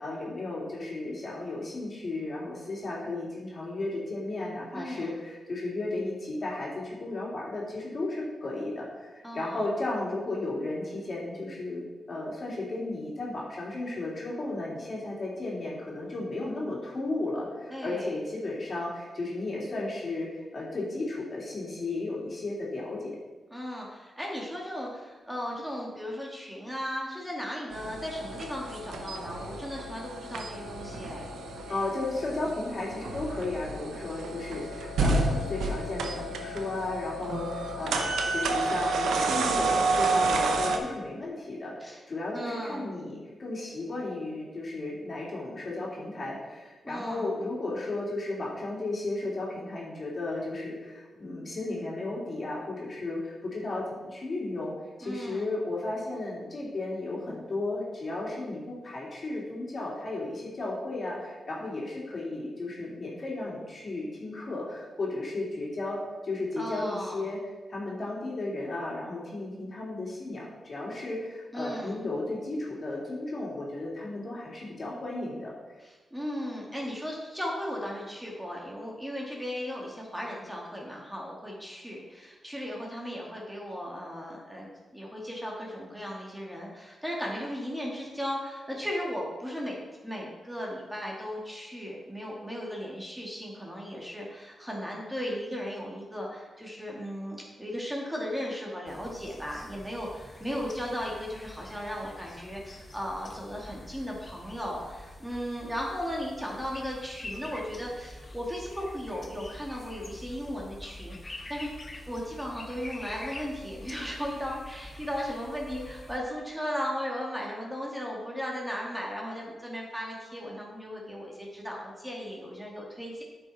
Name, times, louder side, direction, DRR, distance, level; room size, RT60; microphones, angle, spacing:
voice 1, 0.0-23.2 31.7-54.7 55.0-67.4 67.7-75.5, left 2 dB, 50° left, -4 dB, 2.8 m, -34 dB
voice 2, 4.7-5.1 9.2-9.7 17.7-18.2 23.5-31.3 39.3-39.8 41.8-42.0 42.3-42.9 46.8-47.3 55.0-55.5 66.6-67.2 71.5-72.0 75.8-111.7 112.1-123.2, equal, 5° right, -3 dB, 2.2 m, -36 dB
sound 1, 27.7-40.8, right 2 dB, 85° right, 0.8 m, -30 dB
sound 2, 98.9-116.2, left 1 dB, 35° left, 1.1 m, -46 dB
9.2 x 5.5 x 4.3 m, 1.2 s
cardioid pair, 50°, 0 cm